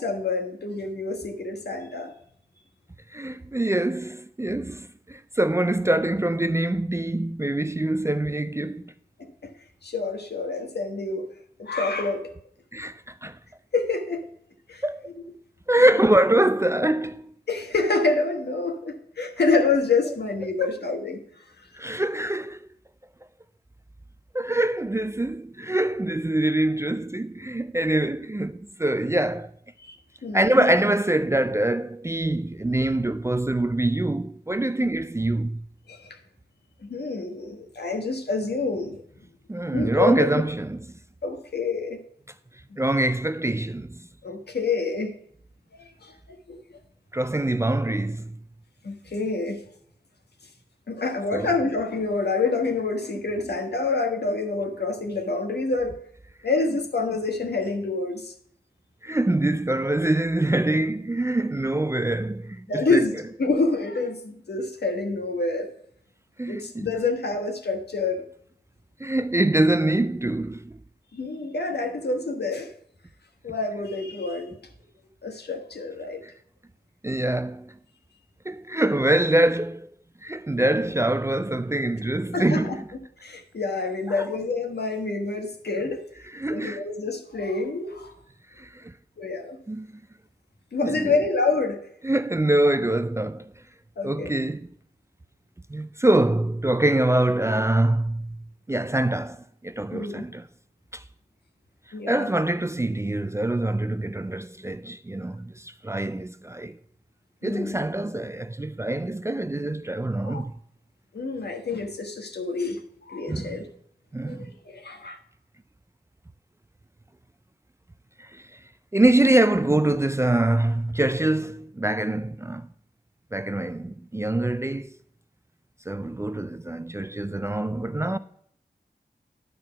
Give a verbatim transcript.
someone to give you a secret Santa. Yes, yes. Someone is starting from the name T. Maybe she will send me a gift. Sure, sure, I'll send you a chocolate. What was that? I don't know. That was just my neighbor shouting. This is this is really interesting. Anyway, so yeah, I never I never said that uh, T named person would be you. Why do you think it's you? Hmm, I just assume. Hmm, wrong assumptions, Okay, wrong expectations, okay, crossing the boundaries. okay. Uh, What are So we talking about? Are we talking about Secret Santa or are we talking about crossing the boundaries or where is this conversation heading towards? this conversation is heading nowhere. That It's is like true. It is just heading nowhere. It doesn't have a structure. it doesn't need to. Hmm, yeah, that is also there. Why would it want a structure, right? Yeah. Well, that that shout was something interesting. Yeah, I mean, that was uh, my neighbor's kid. So he was just playing. So, yeah. Was it very loud? No, it was not. Okay. Okay. So, talking about uh, yeah, Santas. Yeah, talking about Hmm. Santas. I Yeah. was wanted to see deers. I was wanted to get on that sledge. You know, just fly in the sky. Do you think Hmm. Santas uh, actually fly in the sky, or they just travel normally? Mm, I think it's just a story created. Initially, I would go to this uh, churches back in uh, back in my younger days. So I would go to these uh, churches and all. But now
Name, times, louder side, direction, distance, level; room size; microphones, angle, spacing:
voice 1, 0.0-2.1 9.4-9.5 9.8-11.3 11.6-12.3 13.7-14.2 14.7-14.8 17.5-21.2 29.8-29.9 30.2-30.6 35.9-36.2 36.9-39.0 39.6-40.3 41.2-42.0 44.2-45.1 45.8-46.1 46.5-46.6 48.8-49.6 50.9-56.0 56.4-58.3 62.7-63.1 63.4-65.7 66.5-68.2 71.1-72.7 73.4-74.5 75.2-76.2 82.3-82.8 83.2-86.1 86.5-88.1 89.2-89.6 90.7-91.8 94.0-94.3 99.9-100.2 101.9-102.3 107.4-107.8 110.2-110.4 111.1-113.7 114.3-115.2, left 3 dB, 75° left, 1.4 m, -27 dB
voice 2, 3.1-8.9 12.7-13.4 14.8-15.1 15.7-17.3 20.6-20.8 21.7-22.6 24.3-29.5 30.3-35.6 39.5-40.9 42.8-44.1 47.1-48.4 51.3-51.5 59.0-63.0 66.4-66.9 69.0-70.8 76.2-76.3 77.0-77.8 78.5-79.9 80.2-82.8 84.1-84.3 85.8-85.9 86.3-86.8 88.6-88.9 89.7-89.9 90.8-91.1 92.0-93.5 94.0-94.7 95.7-98.4 98.7-100.5 100.9-101.0 102.1-106.8 107.4-110.5 113.3-113.7 114.1-114.5 118.2-118.6 118.9-122.7 123.3-125.0 125.9-128.2, right 1 dB, 15° right, 0.4 m, -24 dB
10.0 x 4.7 x 5.7 m
wide cardioid pair, 70°, 17 cm